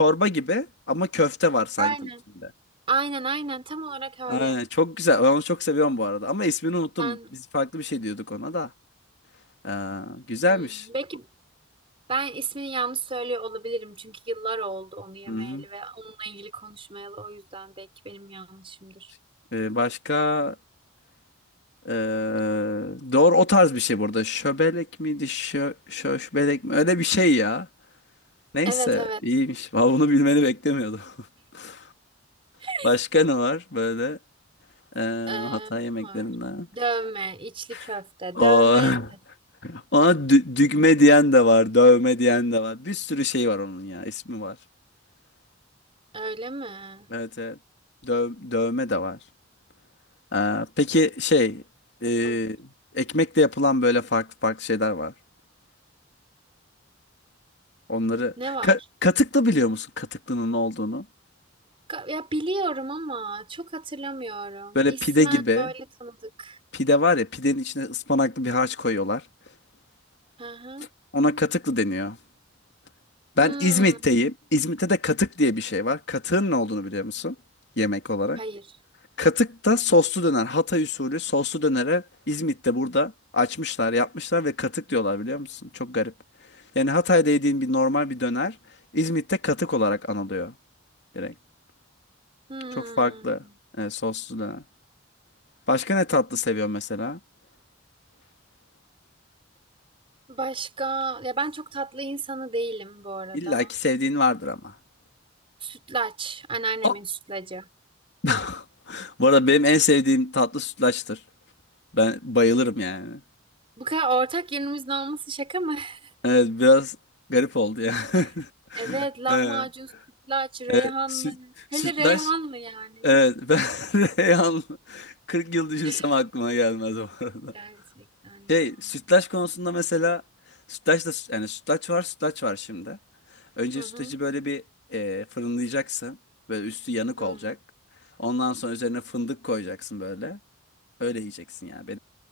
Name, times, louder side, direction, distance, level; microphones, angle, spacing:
voice 1, 0.0-1.9 2.4-2.5 4.3-7.2 7.5-8.7 9.6-10.9 15.3-15.7 19.5-20.5 21.8-27.7 28.5-31.1 31.5-31.8 32.8-34.2 34.9-36.7 37.7-37.9 38.4-39.1 39.6-44.6 47.1-47.6 48.0-49.2 50.3-51.6 52.0-55.1 57.9-58.3 58.6-61.0 64.7-65.7 66.7-69.2 71.1-72.2 73.4-77.3 77.8-78.4 79.2-86.1 86.7-88.5 88.9-90.5 91.1-91.3 92.8-93.4 93.8-94.6 95.7-97.2 103.3-104.6 106.8-106.9 108.2-111.2 111.9-113.2 116.2-116.9 117.3-119.6 120.7-121.3 121.7-122.2 123.0-127.5 128.5-130.2 130.7-133.0 133.6-134.6 134.9-136.2 136.5-137.6 138.2-140.4 141.0-142.0, left 2 dB, 65° left, 3.2 m, -23 dB
voice 2, 1.8-2.2 2.9-4.6 7.0-7.3 10.4-11.3 12.1-19.1 28.6-29.2 32.6-32.9 35.3-36.3 36.7-39.2 46.1-47.1 52.2-52.4 58.4-58.8 61.9-66.6 70.4-70.9 73.4-74.2 78.4-78.7 92.5-93.6 100.3-103.8 105.6-107.7 113.8-116.1 118.7-119.9 120.3-123.2 125.8-126.0 127.5-129.1 133.7-134.1 137.2-137.6, right 3 dB, 30° right, 6.7 m, -31 dB
head